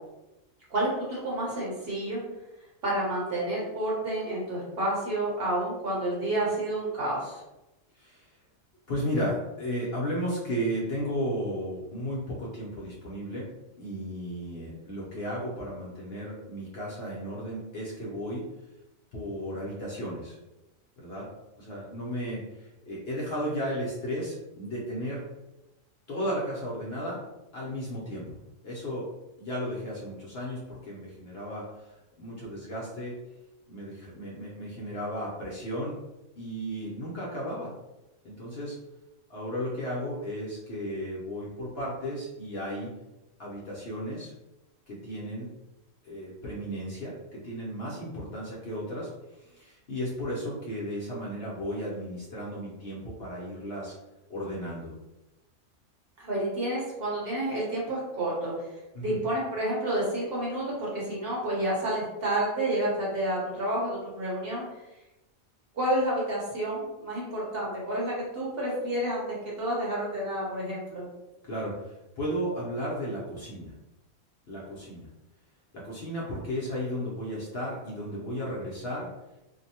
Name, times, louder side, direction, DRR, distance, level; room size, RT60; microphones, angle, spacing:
voice 1, 0.7-2.2 2.8-7.4 56.2-58.5 59.0-64.6 65.7-71.0, right 1 dB, 50° right, -5 dB, 0.9 m, -29 dB
voice 2, 8.0-8.3 8.9-13.5 13.8-18.4 19.1-20.4 21.0-21.3 21.6-25.2 26.1-27.2 27.5-28.3 28.6-29.1 29.4-31.7 32.2-33.2 33.7-36.0 36.4-37.7 38.2-38.8 39.3-42.9 43.4-44.3 44.9-45.5 46.0-49.1 49.4-53.9 54.3-54.9 58.9-59.2 71.4-73.7 74.5-75.1 75.7-79.1, equal, 60° left, -5 dB, 0.8 m, -34 dB
2.6 x 2.1 x 2.7 m, 0.97 s
omnidirectional pair, 1.4 m